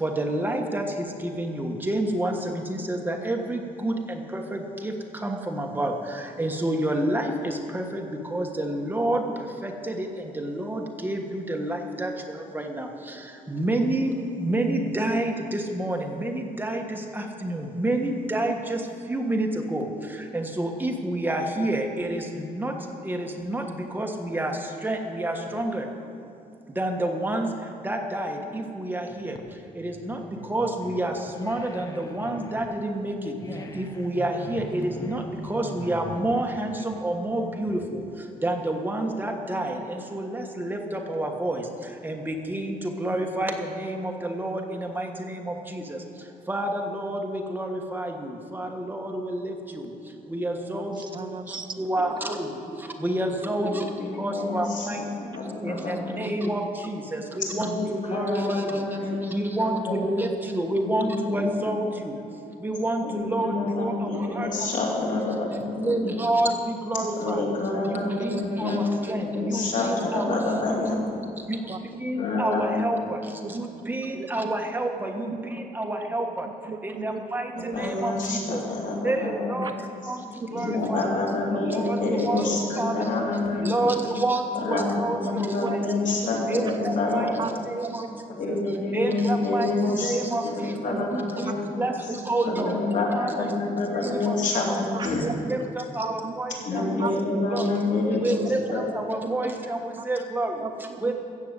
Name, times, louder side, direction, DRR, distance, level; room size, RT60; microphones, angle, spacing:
voice 1, 0.0-4.9 5.2-5.9 6.4-9.2 9.6-10.1 10.3-12.9 13.5-14.1 14.4-18.8 19.1-19.8 20.3-22.7 23.0-23.6 23.9-24.5 24.8-25.8 26.8-27.5 27.8-29.3 29.8-30.2 30.5-31.1 31.4-33.3 33.7-35.2 35.5-38.0 38.4-41.6 42.0-46.0 46.5-49.8 50.3-50.9 51.5-52.5 53.0-53.8 54.2-55.0 55.6-57.7 58.1-58.7 59.3-62.1 62.6-64.7 65.6-67.4 67.9-70.4 70.7-70.8 71.5-71.6 72.0-73.2 73.5-76.4 76.8-77.5 77.8-78.6 79.0-79.7 80.1-80.2 80.5-81.0 81.7-82.5 82.8-83.1 83.6-86.0 86.5-87.3 87.7-88.0 88.5-88.6 88.9-91.9 92.3-92.8 93.1-93.5 93.9-94.3 95.2-96.9 97.5-97.7 98.2-99.8 100.1-100.5 101.0-101.1, right 1 dB, 15° right, 2 dB, 1.3 m, -29 dB
sound 1, 29.1-38.1, left 2 dB, 25° left, 0.9 m, -41 dB
voice 2, 50.9-51.9 52.6-52.7 53.6-53.7 55.6-55.8 57.1-57.2 63.9-64.5 67.9-68.1 68.7-68.8 71.7-71.8 73.1-73.2 73.4-73.5 74.1-74.3 75.3-75.4 76.4-77.2 77.5-77.9 79.6-79.7 80.7-81.2 85.6-85.8 87.4-87.5 88.5-88.6 90.9-91.0 92.5-92.6 94.9-95.6 96.0-97.1 99.2-99.5 100.0-100.1 100.6-101.1, right 5 dB, 30° right, 8 dB, 0.7 m, -36 dB
voice 3, 54.1-55.0 55.3-56.3 57.5-59.3 59.6-60.0 60.7-61.8 63.0-66.0 67.2-71.2 72.1-72.9 77.7-79.9 80.5-83.9 84.5-87.4 88.4-90.2 90.4-91.7 92.4-95.2 96.7-98.8, left 3 dB, 60° left, -2 dB, 2.9 m, -27 dB
15.0 x 6.8 x 8.1 m, 2.6 s
cardioid pair, 135°, 15 cm